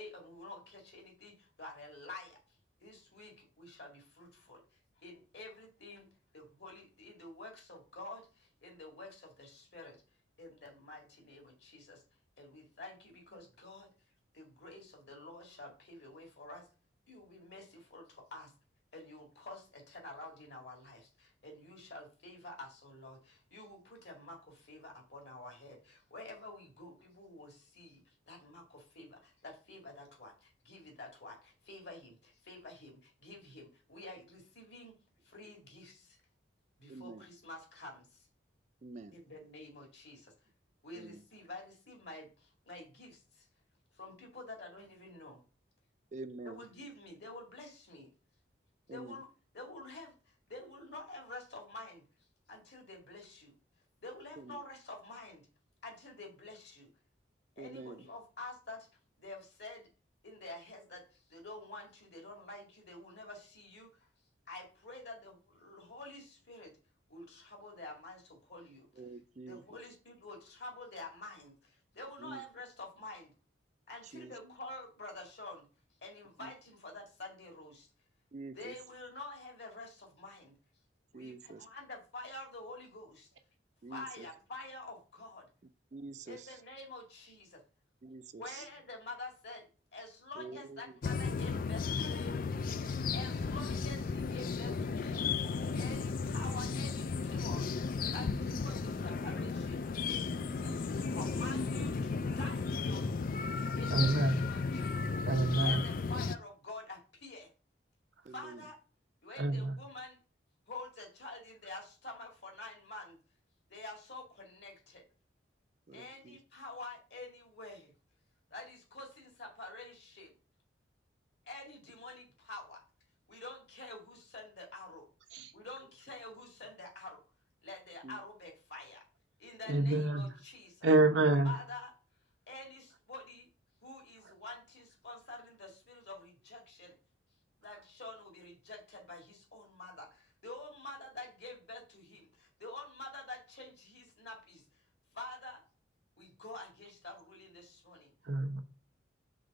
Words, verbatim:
and we will not catch anything. You are a liar. This week we shall be fruitful in everything, the holy, in the works of God, in the works of the Spirit, in the mighty name of Jesus. And we thank you because God, the grace of the Lord shall pave a way for us. You will be merciful to us, and you will cause a turnaround in our lives, and you shall favor us, O Lord. You will put a mark of favor upon our head. Wherever we go, people will see that mark of favor, that favor that one, give it that one, favor him, favor him, give him. We are receiving free gifts before Amen. Christmas comes. Amen. In the name of Jesus. We Amen. receive, I receive my, my gifts from people that I don't even know. Amen. They will give me, they will bless me. They Amen. will they will have they will not have rest of mind until they bless you. They will have Amen. no rest of mind until they bless you. Amen. Anyone of us that they have said in their heads that they don't want you, they don't like you, they will never see you, I pray that the Holy Spirit will trouble their minds to call you. The Holy Spirit will trouble their minds. They will not have rest of mind until Jesus. they call Brother Sean and invite him for that Sunday roast. Jesus. They will not have a rest of mind. Jesus. We command the fire of the Holy Ghost. Jesus. Fire, fire of God. Jesus. In the name of Jesus. Jesus. Where the mother said, as long as that mother gave birth to you, as long as you gave birth to you, any power, any force that is supposed to separate you, command you that you. Amen. Amen. The fire of God appear. Father, when the woman holds a child in their stomach for nine months, they are so connected. Any power anywhere that is causing separation, any demonic power, we don't care who sent the arrow. We don't care who sent the arrow. Let the arrow backfire. In the Amen. name of Jesus. Amen. Father, anybody who is wanting, sponsoring the spirit of rejection, that Sean will be rejected by his own mother. The own mother that gave birth to him. The own mother that changed his nappies. Father, we go against that ruling this morning. Mm.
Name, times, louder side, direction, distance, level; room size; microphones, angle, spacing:
voice 1, 0.0-6.1 6.3-10.0 10.4-12.0 12.4-13.9 14.3-16.7 17.1-18.5 18.9-35.0 35.2-36.2 36.8-38.3 39.1-40.3 40.8-43.5 43.9-45.4 46.4-48.1 48.9-49.3 49.5-52.1 52.5-53.6 54.0-55.5 55.8-56.9 57.6-58.9 59.2-59.9 60.2-64.1 64.5-66.8 67.1-69.1 69.5-73.3 73.9-75.7 76.0-77.9 78.5-80.6 81.1-83.3 83.9-85.5 86.3-87.6 88.4-92.4 93.1-95.2 95.7-97.7 98.1-99.8 100.5-103.3 103.7-105.1 105.6-107.5 108.3-108.8 109.2-110.2 110.7-113.2 113.7-115.1 115.9-117.9 118.5-120.3 121.4-122.8 123.3-127.2 127.6-129.0 129.4-130.9 131.4-131.9 132.5-133.5 133.8-136.9 137.6-144.8 145.1-145.6 146.2-148.1, left 2 dB, 65° left, 2.2 m, -48 dB
voice 2, 36.9-37.2 38.8-39.1 40.9-41.2 46.1-46.6 48.9-49.2 54.4-54.6 57.6-58.0 69.0-69.6 72.2-72.4 74.1-74.3 78.3-78.7 81.1-81.7 83.8-84.3 85.9-86.5 88.0-88.6 90.4-90.9 98.5-98.6 100.6-100.8 103.8-104.3 108.3-108.6 115.9-116.4 128.0-128.2 129.7-130.0, right 3 dB, 40° right, 0.4 m, -47 dB
sound 1, 91.0-106.3, left 4 dB, 50° left, 0.4 m, -34 dB
voice 3, 103.9-104.4 105.2-105.8 109.4-109.7 125.3-125.5 129.7-130.3 130.8-131.5 148.3-148.6, right 2 dB, 80° right, 0.9 m, -27 dB
5.2 x 3.8 x 5.3 m
head